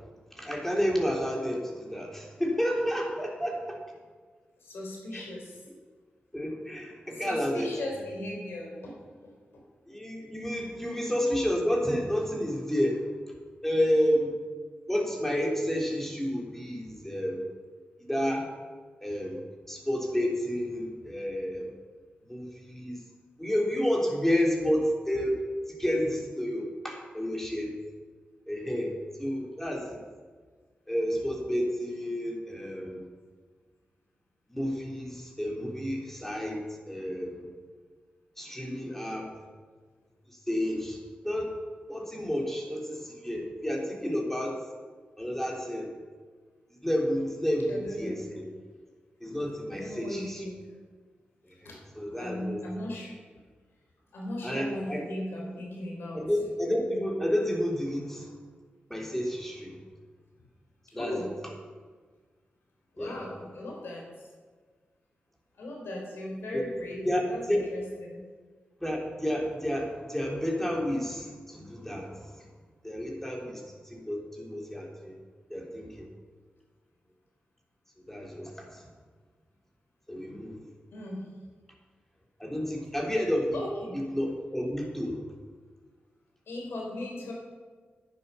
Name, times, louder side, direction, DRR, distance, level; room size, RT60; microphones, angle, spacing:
voice 1, 0.3-3.8 5.1-5.2 6.3-7.7 9.9-13.1 13.6-14.3 14.9-17.4 18.1-18.5 19.0-19.4 19.7-21.7 22.3-23.0 23.4-25.4 25.8-27.7 28.5-28.9 29.2-30.0 30.9-33.1 34.5-36.6 36.9-37.5 38.4-39.3 40.5-41.0 41.2-41.5 41.9-44.6 45.2-45.9 46.8-48.4 49.2-50.4 51.6-52.6 54.4-55.0 56.1-58.3 58.9-59.8 60.9-61.2 63.0-63.2 66.5-66.6 67.0-67.6 68.8-72.5 72.8-75.2 75.5-76.1 78.1-78.8 80.1-80.6 82.4-83.6 83.9-85.2, equal, 5° left, -1 dB, 3.6 m, -30 dB
voice 2, 4.6-5.5 7.1-8.9 9.2-9.3 10.8-11.0 47.7-48.3 49.7-50.6 51.6-51.8 52.2-53.1 54.1-56.2 60.9-61.3 62.9-64.3 65.5-68.2 80.9-81.2 83.5-84.0 86.5-87.3, left 1 dB, 75° left, -1 dB, 3.8 m, -37 dB
10.5 x 10.0 x 5.7 m, 1.5 s
cardioid pair, 45°, 4 cm